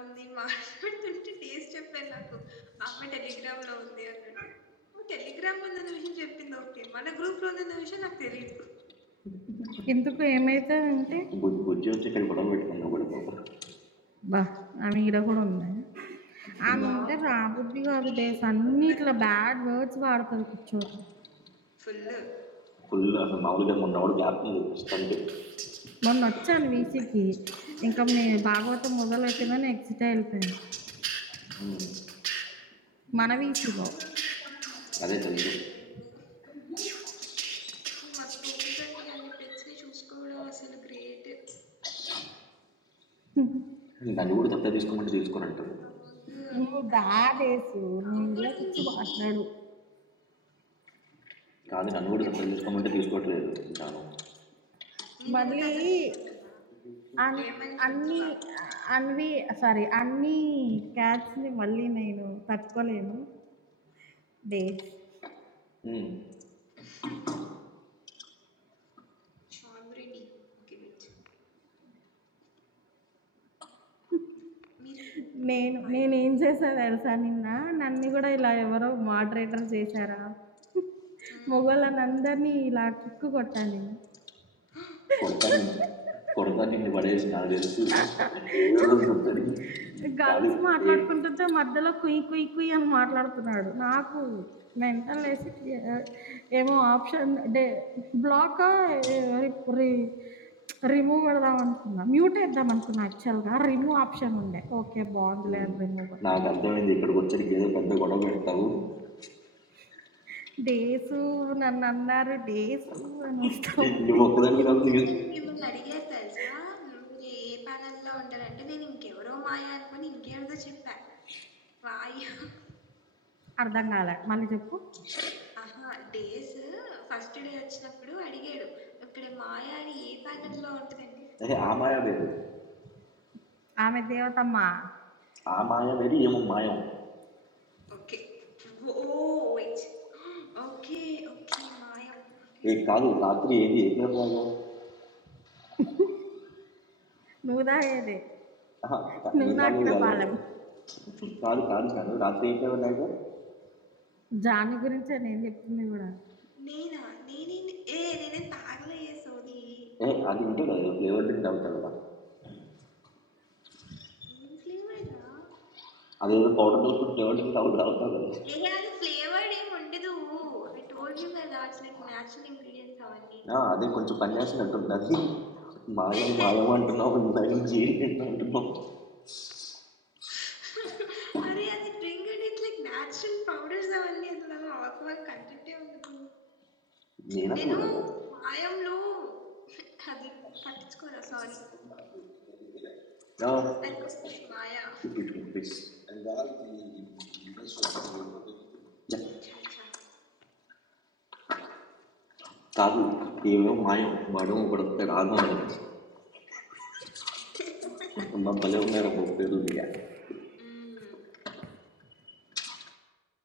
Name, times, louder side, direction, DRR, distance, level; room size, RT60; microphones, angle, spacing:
voice 1, 0.0-4.4 4.9-8.5 16.7-17.6 18.0-19.2 21.8-22.3 26.2-26.6 27.0-27.1 27.5-28.0 35.3-36.3 38.0-41.4 45.8-46.6 46.9-47.5 48.0-49.3 52.2-52.3 52.6-53.0 55.2-56.6 57.3-58.3 66.8-67.4 69.5-70.3 70.7-71.1 74.8-75.4 75.8-76.0 76.3-76.4 81.3-81.6 84.7-85.0 95.2-95.3 114.5-121.0 121.8-122.5 125.6-131.3 131.5-132.0 137.9-138.2 138.6-139.9 140.1-142.7 147.8-147.9 156.6-160.0 164.3-165.5 168.4-173.4 176.1-176.5 180.3-186.3 187.5-189.4 189.7-191.6 193.8-194.1 194.4-195.1 199.2-200.0 207.6-208.3 210.6-211.2, left 3 dB, 70° left, 2 dB, 3.8 m, -38 dB
voice 2, 9.2-9.9 11.1-13.4 16.6-16.9 22.8-25.2 27.8-28.2 28.7-28.8 29.4-29.5 31.5-31.9 33.1-33.2 34.0-35.6 36.4-37.9 38.9-39.0 39.5-39.6 40.4-40.5 41.8-42.3 44.0-45.8 46.3-46.4 51.7-54.1 55.0-55.1 56.8-57.2 65.2-65.3 65.8-66.2 67.0-67.5 83.5-83.6 85.2-85.7 86.4-90.5 90.8-91.0 99.0-99.1 105.4-105.7 106.2-108.8 113.2-115.1 121.3-121.4 125.0-125.3 130.4-130.5 131.4-132.3 135.5-136.8 142.6-144.6 145.6-145.7 148.8-150.2 150.9-153.1 160.0-161.9 162.4-162.6 164.0-164.1 165.7-165.9 166.2-168.4 172.0-172.1 173.0-173.1 173.4-178.8 179.3-179.8 180.2-180.4 181.3-181.6 187.2-188.0 190.6-190.7 191.9-192.2 192.6-193.0 193.4-193.9 194.2-194.4 195.1-198.6 199.1-199.2 202.4-205.8 206.5-207.4 208.2-209.9 210.3-210.4 211.4-211.5 212.6-212.9, equal, 20° left, 2 dB, 2.9 m, -28 dB
voice 3, 9.9-11.3 12.9-13.0 14.2-20.5 20.7-21.0 26.0-27.4 27.8-30.6 33.1-33.9 43.4-43.6 46.5-49.5 52.3-52.4 55.3-56.1 57.2-57.4 57.8-63.3 64.4-64.8 74.1-74.2 75.0-80.3 80.7-80.8 81.2-82.9 83.2-84.0 85.1-85.6 86.3-86.4 87.9-88.9 89.7-94.5 94.7-100.1 100.8-106.2 110.3-114.0 116.4-116.6 123.6-124.8 133.8-134.9 145.8-146.1 147.4-148.2 149.3-150.4 154.3-156.2 163.9-164.0 207.0-207.1, right 3 dB, 45° right, 10 dB, 1.0 m, -27 dB
sound 1, 24.9-26.2 27.5-29.5 30.4-32.4 33.5-35.6 36.8-38.8, right 7 dB, 65° right, 4.2 m, -36 dB
21.0 x 18.5 x 9.8 m, 1.4 s
head